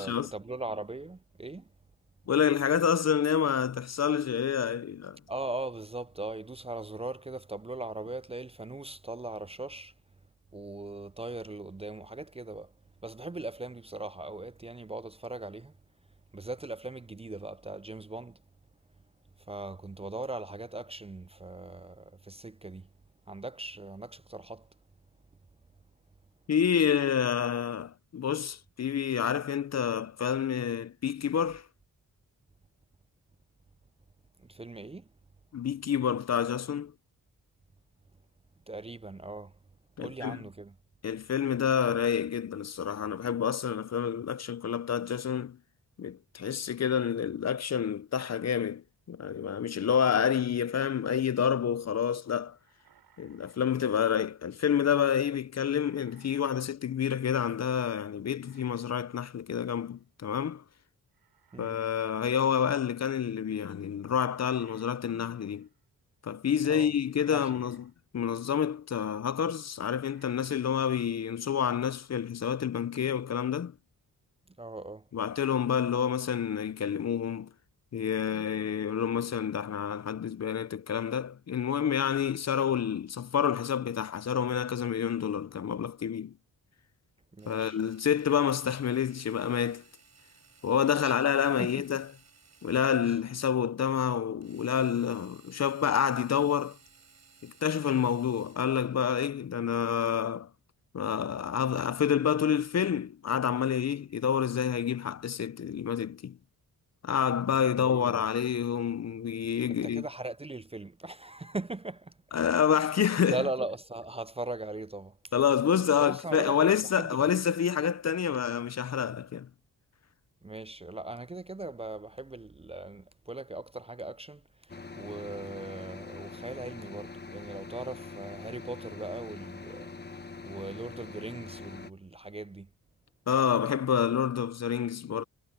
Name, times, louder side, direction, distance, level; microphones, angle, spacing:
voice 1, 0.0-1.7 5.3-9.9 10.5-12.7 13.0-15.7 16.3-18.4 19.4-22.9 23.3-24.7 34.4-35.1 38.7-39.6 40.0-40.8 61.5-61.7 66.7-66.9 67.3-67.6 74.5-75.1 87.3-87.8 91.0-91.2 91.6-91.8 93.1-93.2 107.5-108.2 109.7-112.2 112.7-112.9 113.3-115.3 116.0-117.2 120.4-129.9 130.4-132.7, right 2 dB, 15° right, 0.5 m, -39 dB
voice 2, 2.3-5.2 26.5-31.7 35.5-36.9 40.0-40.4 41.0-45.6 46.0-48.8 49.1-52.6 53.2-60.6 61.6-65.7 66.2-67.8 68.1-73.7 75.1-77.5 77.9-86.3 87.5-89.8 90.6-92.1 92.6-96.8 97.4-100.5 100.9-106.4 107.0-110.0 112.3-113.4 115.3-119.5 133.3-135.2, left 8 dB, 45° left, 0.6 m, -28 dB
sound 1, 52.5-54.5 55.7-57.4 58.3-59.1 59.5-60.0 61.1-62.0 62.3-62.6 64.0-65.9 66.6-66.7 67.1-68.0 68.4-68.5 69.8-70.3, right 9 dB, 85° right, 7.4 m, -65 dB
Drill, 87.4-93.5 94.4-99.1, right 5 dB, 45° right, 6.6 m, -60 dB
sound 2, 124.7-131.9, left 4 dB, 25° left, 1.4 m, -44 dB
cardioid pair, 70°, 37 cm